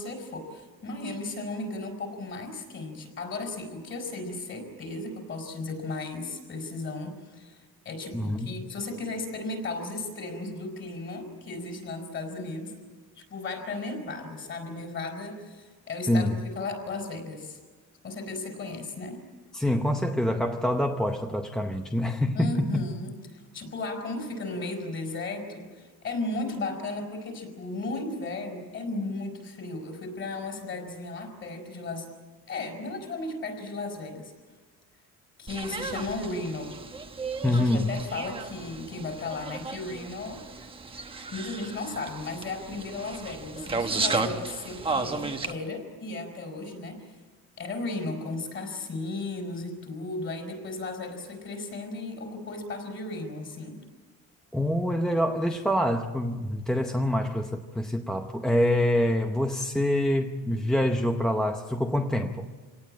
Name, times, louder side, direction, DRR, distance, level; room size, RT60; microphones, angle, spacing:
voice 1, 0.0-12.8 13.2-17.6 18.0-19.2 22.3-32.1 32.5-34.3 35.4-36.7 37.4-40.4 41.3-47.1 47.6-53.8, left 2 dB, 35° left, 4 dB, 4.9 m, -35 dB
voice 2, 8.1-8.5 16.1-16.3 19.5-22.9 37.4-37.9 54.5-62.5, left 1 dB, ahead, 4 dB, 0.7 m, -26 dB
sound 1, 35.5-45.5, right 3 dB, 15° right, 1.1 m, -34 dB
26.5 x 18.5 x 8.7 m, 1.4 s
cardioid pair, 180°, 34 cm